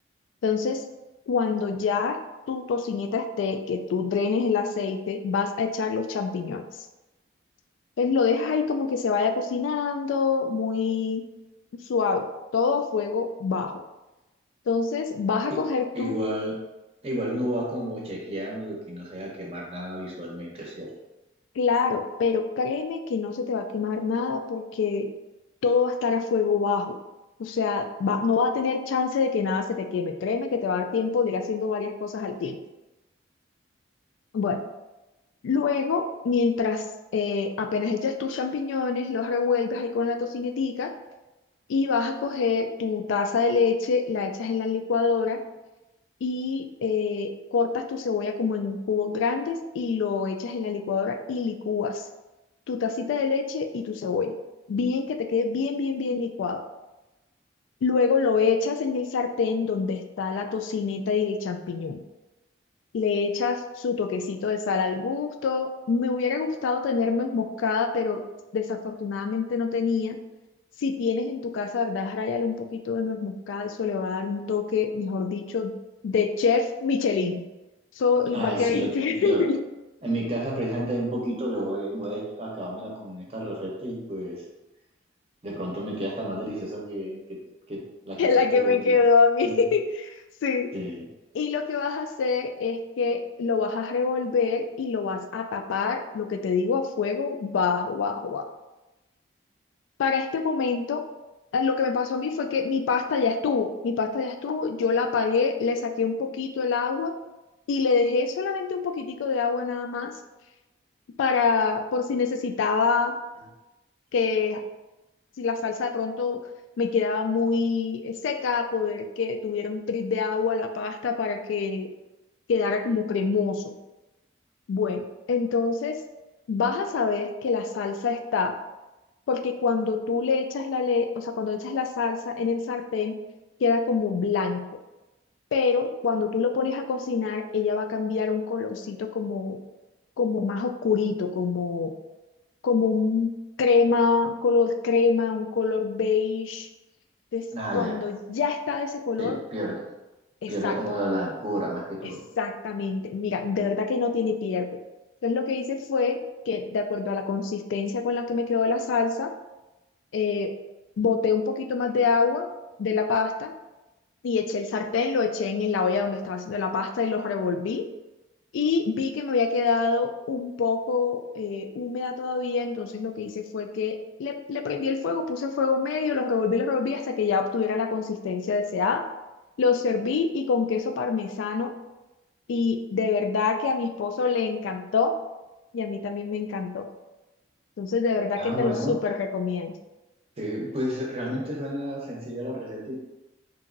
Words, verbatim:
Entonces, cuando ya tu tocineta esté, que tú drenes el aceite, vas a echar los champiñones. Entonces lo dejas ahí como que se vaya cocinando muy suave, todo a fuego bajo. Entonces vas a I- coger tu, Igual, igual uno va como chequeando que no se vaya a quemar nada visualmente, ¿cierto? claro, pero créeme que no se te va a quemar nada porque todo va a estar a fuego bajo. O sea, va- no va a tener chance de que nada se te queme. Créeme que te va a dar tiempo de ir haciendo varias cosas al tiempo. Bueno, luego, mientras eh, apenas echas tus champiñones, los revuelves ahí con la tocinetica y vas a coger tu taza de leche, la echas en la licuadora y eh, cortas tu cebolla como en cubos grandes y lo echas en la licuadora y licúas tu tacita de leche y tu cebolla. Bien que te quede bien, bien, bien licuado. Luego lo echas en el sartén donde está la tocineta y el champiñón. Le echas su toquecito de sal al gusto. Me hubiera gustado tener nuez moscada, pero desafortunadamente no tenía. Si tienes en tu casa, ¿verdad? Rayar un poquito de nuez moscada, eso le va a dar un toque, mejor dicho, de chef Michelin. Eso va a Ah, quedar sí, yo increíble. en mi casa precisamente hay un poquito, le voy, voy acabándola con esta receta y pues de pronto me queda hasta más deliciosa que, que, que la que Es la que siempre me cocino. quedó a mí. Sí, Sí. sí. Y lo que vas a hacer es que lo vas a revolver y lo vas a tapar, lo que te digo, a fuego bajo, bajo, bajo. Para este momento, eh, lo que me pasó a mí fue que mi pasta ya estuvo, mi pasta ya estuvo, yo la apagué, le saqué un poquito el agua y le dejé solamente un poquitico de agua nada más para, por si necesitaba que, si la salsa de pronto me quedaba muy eh, seca, poder que tuviera un tris de agua la pasta para que quedara como cremoso. Bueno, entonces vas a saber que la salsa está, porque cuando tú le echas la le, o sea, cuando echas la salsa en el sartén, queda como blanco. Pero cuando tú lo pones a cocinar, ella va a cambiar un colorcito como, como más oscurito, como, como un crema, color crema, un color beige. Entonces, Ah, ya. cuando ya está de ese Sí, color, pierde. Pierde como exacto. la blancura más que todo. Exactamente. Mira, de verdad que no tiene pierde. Entonces lo que hice fue que de acuerdo a la consistencia con la que me quedó la salsa, eh, boté un poquito más de agua de la pasta y eché el sartén, lo eché en la olla donde estaba haciendo la pasta y lo revolví. Y vi que me había quedado un poco eh, húmeda todavía, entonces lo que hice fue que le, le prendí el fuego, puse el fuego medio, lo revolví, lo revolví hasta que ya obtuviera la consistencia deseada. Lo serví y con queso parmesano y de verdad que a mi esposo le encantó y a mí también me encantó. Entonces de verdad que Ah, te lo bueno. súper recomiendo. Sí, pues realmente suena sencilla la receta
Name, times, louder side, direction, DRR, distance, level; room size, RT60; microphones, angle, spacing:
voice 1, 0.4-0.8 1.3-2.2 2.5-6.6 8.0-11.2 11.9-12.3 12.5-13.8 14.7-16.1 21.6-25.1 25.6-27.0 27.4-32.6 34.3-34.6 35.4-36.9 37.1-40.9 41.7-45.4 46.2-52.1 52.7-54.3 54.7-56.6 57.8-62.0 62.9-68.2 68.5-70.2 70.8-75.8 76.0-77.4 78.0-79.6 88.2-90.7 91.3-98.4 100.0-101.0 101.5-107.1 107.7-110.1 111.2-113.1 114.1-114.6 115.4-116.4 116.8-121.9 122.5-123.8 124.7-126.0 126.5-128.5 129.3-133.2 133.6-134.7 135.5-139.6 140.2-141.9 142.6-143.3 143.6-146.7 147.3-147.5 147.7-149.4 150.4-151.0 152.4-154.7 155.2-156.2 156.5-159.3 160.1-160.5 161.0-162.5 162.8-163.5 164.2-167.9 168.5-179.0 179.6-181.7 182.5-185.1 185.7-186.9 187.8-189.7, left 5 dB, 85° left, 6 dB, 0.3 m, -26 dB
voice 2, 15.9-16.5 17.0-20.9 78.3-79.4 80.0-84.4 85.4-87.4 87.7-88.2 88.5-88.9 89.4-89.5 90.7-91.0 147.5-147.9 149.2-149.8 150.5-152.2 188.4-188.9 190.4-193.0, equal, 30° right, -2 dB, 0.6 m, -31 dB
2.9 x 2.7 x 2.5 m, 1.0 s
head